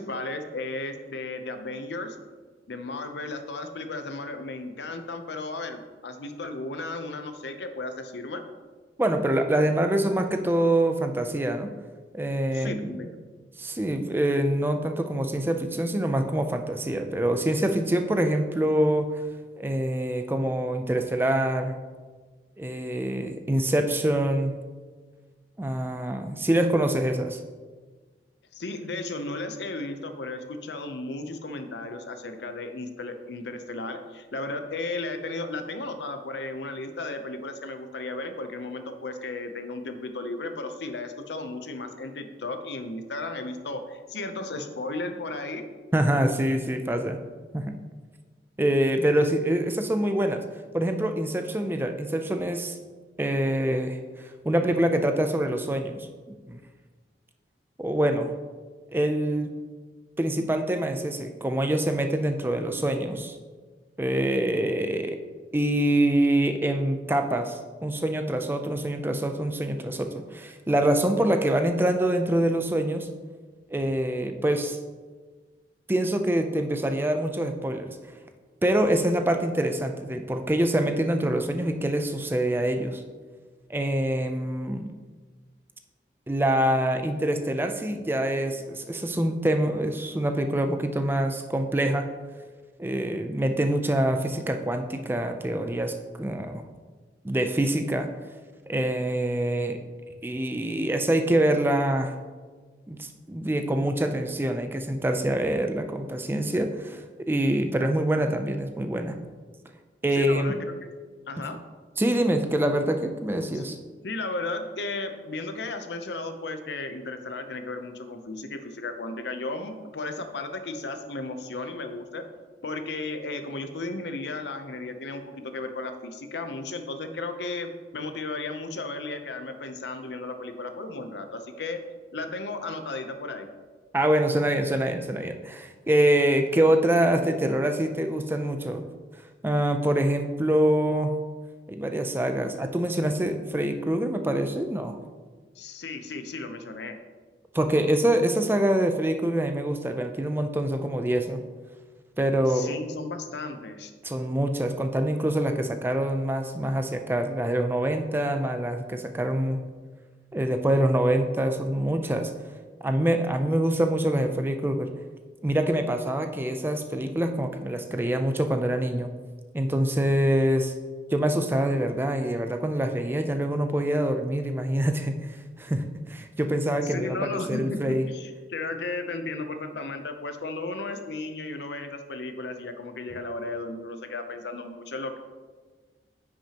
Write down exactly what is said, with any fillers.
principales es de, de Avengers, de Marvel. Todas las películas de Marvel me encantan, pero a ver, ¿has visto alguna, una no sé, que puedas decirme? Bueno, pero las la de Marvel son más que todo fantasía, ¿no? Sí, Eh, dime. sí, eh, no tanto como ciencia ficción, sino más como fantasía. Pero ciencia ficción, por ejemplo, eh, como Interestelar, eh, Inception, ah, sí las conoces esas. Sí, de hecho, no las he visto, pero he escuchado muchos comentarios acerca de Instel- Interestelar. La verdad, eh, la, he tenido, la tengo anotada por ahí en una lista de películas que me gustaría ver en cualquier momento, pues que tenga un tiempito libre, pero sí, la he escuchado mucho y más en TikTok y en Instagram. He visto ciertos spoilers por ahí. Ajá, sí, sí, pasa. Eh, pero sí, e- esas son muy buenas. Por ejemplo, Inception, mira, Inception es eh, una película que trata sobre los sueños. O bueno, el principal tema es ese, cómo ellos se meten dentro de los sueños. Eh, y en capas, un sueño tras otro, un sueño tras otro, un sueño tras otro. La razón por la que van entrando dentro de los sueños, eh, pues pienso que te empezaría a dar muchos spoilers. Pero esa es la parte interesante de por qué ellos se meten dentro de los sueños y qué les sucede a ellos. Em, la Interestelar sí ya es, es- ese es un tema, es una película un poquito más compleja. Eh, mete mucha física cuántica, teorías ah, de física. Eh, y esa hay que verla de- con mucha atención, hay que sentarse a verla con paciencia. Y, pero es muy buena también, es muy buena. Sí, la verdad Eh, creo que... Ajá. sí, dime, que la verdad que, que me decías. Sí, la verdad que viendo que has mencionado pues que Interestelar tiene que ver mucho con física y física cuántica, yo por esa parte quizás me emocione y me guste, porque eh, como yo estudio ingeniería, la ingeniería tiene un poquito que ver con la física mucho, entonces creo que me motivaría mucho a verla y a quedarme pensando y viendo la película por un buen rato, así que la tengo anotadita por ahí. Ah, bueno, suena bien, suena bien, suena bien. Eh, ¿qué otras de terror así te gustan mucho? Ah, por ejemplo, hay varias sagas. Ah, tú mencionaste Freddy Krueger, me parece. No. Sí, sí, sí, lo mencioné. Porque esa, esa saga de Freddy Krueger a mí me gusta. Bueno, tiene un montón, son como diez, ¿no? Sí, Pero son bastantes. son muchas, contando incluso las que sacaron más, más hacia acá, las de los noventa más las que sacaron eh, después de los noventa son muchas. A mí me, a mí me gustan mucho las de Freddy Krueger. Mira que me pasaba que esas películas como que me las creía mucho cuando era niño. Entonces yo me asustaba de verdad y de verdad cuando las veía ya luego no podía dormir, imagínate. Yo pensaba que Sí, me iba a no, no. aparecer el Freddy. Creo que te entiendo perfectamente. Pues cuando uno es niño y uno ve esas películas y ya como que llega la hora de dormir, uno se queda pensando mucho en lo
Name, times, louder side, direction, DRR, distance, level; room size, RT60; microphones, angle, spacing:
voice 1, 0.0-2.2 2.7-8.4 12.5-13.2 28.5-45.7 110.1-110.9 111.3-111.6 113.5-113.6 114.0-122.2 122.6-131.8 132.1-133.5 145.6-147.0 152.5-153.9 176.8-185.2, left 2 dB, 80° left, 8 dB, 0.7 m, -34 dB
voice 2, 9.0-11.7 12.1-13.0 13.6-19.2 19.6-21.7 22.6-24.5 25.6-27.4 45.9-47.2 47.5-47.8 48.6-50.4 50.7-52.8 53.2-54.0 54.4-56.1 56.5-56.6 57.8-58.3 58.9-59.5 60.2-63.4 64.0-65.2 65.5-73.1 73.7-74.8 75.9-78.0 78.6-83.0 83.7-84.9 86.3-92.1 92.8-96.6 97.2-98.1 98.7-99.8 100.2-102.1 102.9-109.2 110.0-110.6 112.0-113.8 133.9-138.9 139.4-141.1 141.7-145.0 147.5-151.4 152.2-152.8 154.0-159.6 160.3-162.3 162.8-164.9 165.4-169.1 169.5-170.7 171.1-175.1 175.6-177.2 177.5-178.1, right 1 dB, 10° right, 6 dB, 0.4 m, -25 dB
9.6 x 6.1 x 2.9 m, 1.4 s
head